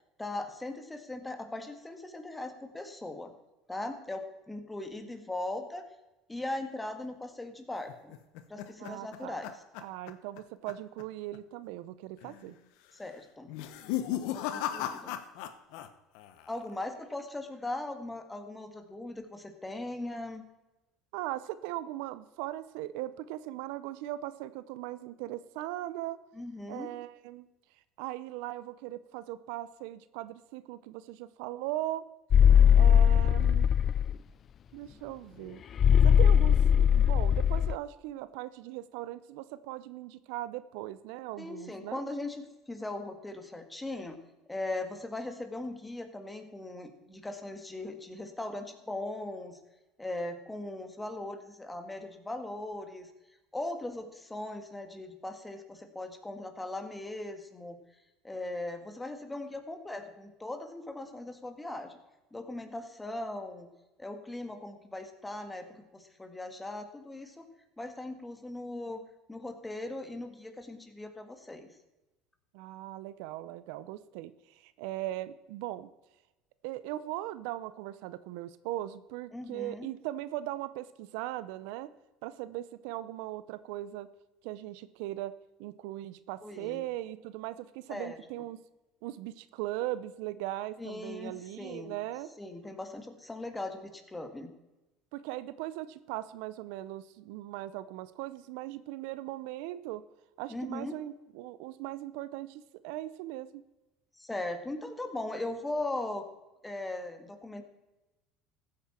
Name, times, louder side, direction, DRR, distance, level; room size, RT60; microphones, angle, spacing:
voice 1, 0.2-3.3 3.7-5.8 6.3-8.1 8.5-9.5 12.9-13.5 14.1-15.2 16.5-20.4 26.3-26.9 41.4-44.2 44.5-49.6 50.0-53.1 53.5-57.8 58.2-62.0 62.3-63.7 64.0-67.5 67.8-69.0 69.3-71.7 79.3-79.9 86.4-86.8 87.9-88.2 90.8-91.9 92.4-94.5 100.5-101.0 104.2-106.3 106.6-107.6, left 2 dB, 10° left, 7 dB, 1.8 m, -39 dB
sound 1, 7.9-10.4 10.7-11.0 11.3-11.4 12.2-12.6 13.5-15.9 16.1-16.7, left 11 dB, 75° left, 1.0 m, -36 dB
voice 2, 8.8-9.4 9.8-12.6 21.1-26.2 26.7-27.5 28.0-32.1 32.8-33.7 34.7-35.6 36.0-42.0 72.5-75.9 76.6-81.9 82.2-84.1 84.4-85.3 85.6-88.6 89.0-92.3 95.1-100.0 100.4-103.6, right 15 dB, 75° right, 15 dB, 0.6 m, -39 dB
sound 2, 32.3-34.1 35.8-37.8, left 8 dB, 40° left, 0.3 m, -20 dB
15.0 x 8.7 x 4.4 m, 1.0 s
supercardioid pair, 95°, 0 cm